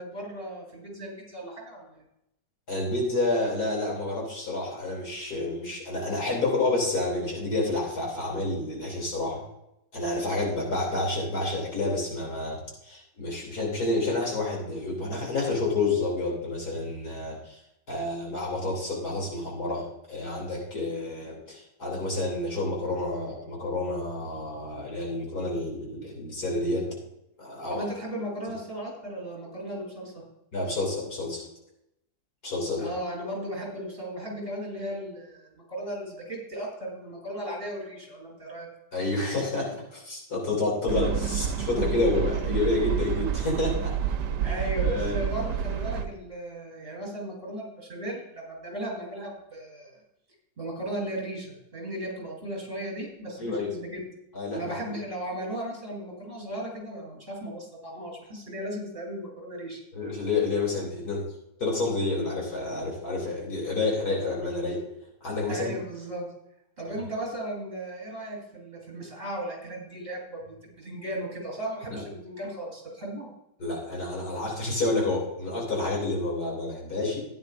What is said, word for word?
بره في البيت زي البيتزا ولا حاجه ولا ايه؟ البيتزا، لا لا ما جربتش الصراحه. انا مش مش انا انا احب اكل اه، بس يعني مش قد كده في الع- في في اعمال الاكل الصراحه. انا انا في حاجات ب- ب- بعشق بعشق اكلها، بس ما ما مش مش أنا- مش انا مش انا احسن واحد يطبخ. انا انا اخر شويه رز ابيض مثلا، آه، آه، مع بطاطس مع بطاطس محمره. آه، عندك آه، عندك مثلا شويه مكرونه مكرونه اللي هي المكرونه ال- الساده ديت. طب انت اه. تحب المكرونه الساده اكتر ولا المكرونه اللي بصلصه؟ لا، بصلصه بصلصه بصلصه. اه انا برضو بحب اللي بصلصه، وبحب كمان اللي هي ال- المكرونه السباكيتي اكتر من المكرونه العاديه والريشه، ولا انت ايه رايك؟ ايوه. تطلع شوطه كده ايجابيه جدا جدا. ايوه بس برضو خلي بالك ال- يعني مثلا المكرونه البشاميل لما بنعملها بنعملها ب- بمكرونه اللي هي الريشه، فاهمني، اللي هي بتبقى طويله شويه دي، بس ايوه مش ايوه. السباكيتي. آه لا، انا ما بحب لو عملوها مثلا بمكرونه صغيره كده، ما- مش عارف، ما بستطعمهاش، بحس ان هي لازم تتعمل بمكرونه ريشه. مش اللي هي اللي هي مثلا ثلاث سم دي، انا عارفها عارف عارفها دي، رايق رايق رايق بمعنى رايق. عندك مثلا. ايوه بالظبط. طب انت مثلا ايه رايك في ال- في المسقعه والاكلات دي اللي هي بتبقى بت- بتنجان وكده؟ اصلا أنا ما بحبش لا البتنجان خالص، انت بتحبه؟ لا، انا انا انا اكتر شيء اقول لك اهو، من اكتر الحاجات اللي ما ما- ما بحبهاش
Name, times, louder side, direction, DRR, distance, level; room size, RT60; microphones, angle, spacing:
voice 1, 0.0-2.0 27.7-30.2 32.8-38.7 44.4-50.0 50.6-54.0 54.6-59.8 65.5-66.3 66.8-73.3, right 1 dB, 30° right, -2 dB, 4.0 m, -36 dB
voice 2, 2.7-9.4 9.9-17.6 17.9-26.9 27.4-27.9 30.5-31.4 32.4-32.9 38.9-43.9 44.8-45.2 53.4-53.7 54.3-54.7 59.9-61.2 61.6-64.8 65.2-65.8 71.9-72.0 73.6-77.2, left 2 dB, 55° left, -2 dB, 3.5 m, -29 dB
sound 1, 40.9-46.0, right 8 dB, 70° right, 1.3 m, -29 dB
15.0 x 9.9 x 2.6 m, 0.85 s
omnidirectional pair, 1.9 m